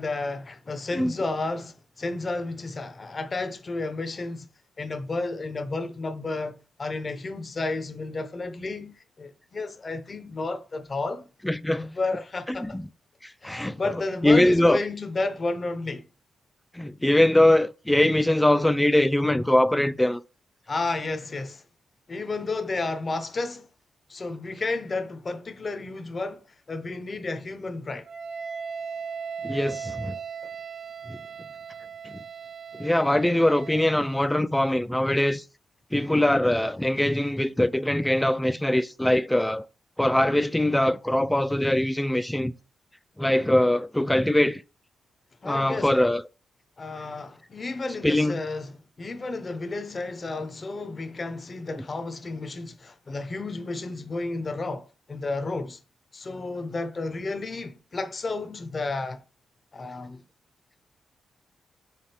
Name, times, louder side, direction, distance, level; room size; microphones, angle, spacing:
voice 1, 0.0-4.5 4.8-11.3 11.7-12.8 13.4-16.1 20.7-21.6 22.1-23.7 24.1-28.1 45.4-45.9 46.8-55.8 56.1-59.2 59.7-60.2, left 3 dB, 35° left, 0.6 m, -32 dB
voice 2, 11.4-11.9 12.5-12.8 13.2-13.8 14.2-14.8 16.7-20.2 29.4-30.2 31.1-31.2 32.0-32.2 32.7-35.4 35.9-39.6 40.0-42.5 43.2-44.6 45.4-46.2 48.0-48.4, left 1 dB, 5° left, 0.3 m, -22 dB
Wind instrument woodwind instrument, 28.1-34.2, right 6 dB, 70° right, 0.4 m, -38 dB
3.7 x 3.3 x 4.3 m
cardioid pair, 95°, 0 cm